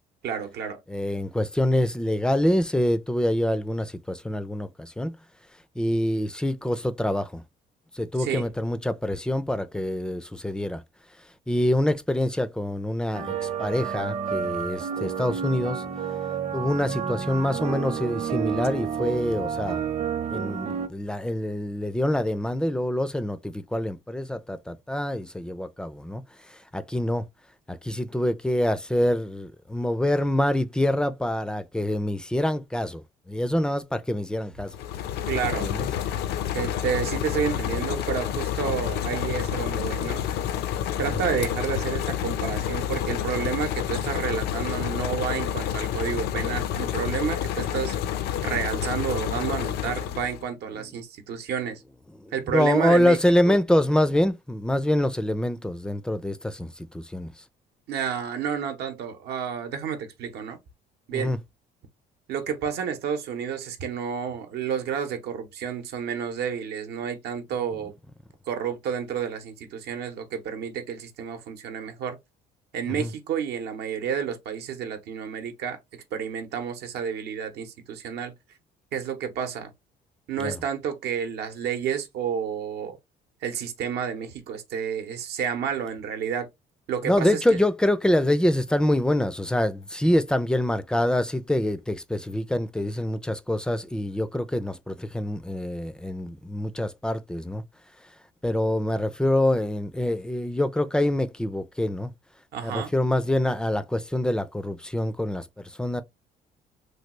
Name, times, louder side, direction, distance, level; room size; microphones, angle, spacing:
voice 1, 0.2-0.8 8.2-8.4 35.3-35.7 36.5-40.2 41.0-47.9 48.4-51.8 52.3-53.2 53.5-53.6 57.9-60.6 61.1-61.3 62.3-67.9 68.5-72.2 72.7-78.3 78.9-79.7 80.3-83.0 83.4-86.5 86.9-87.6 102.5-102.9, right 7 dB, 75° right, 0.8 m, -30 dB
voice 2, 0.9-5.2 5.8-7.4 7.9-10.8 11.5-15.8 16.5-19.8 20.3-27.3 27.7-34.7 35.6-35.8 41.1-41.2 52.2-57.4 61.1-61.4 72.9-73.1 80.4-80.6 87.0-97.6 98.4-102.1 102.6-106.0, left 1 dB, 5° left, 0.3 m, -25 dB
sound 1, 13.1-20.9, right 7 dB, 40° right, 0.7 m, -30 dB
sound 2, 34.7-50.5, left 10 dB, 75° left, 0.5 m, -29 dB
3.3 x 2.3 x 3.0 m
cardioid pair, 110°, 17 cm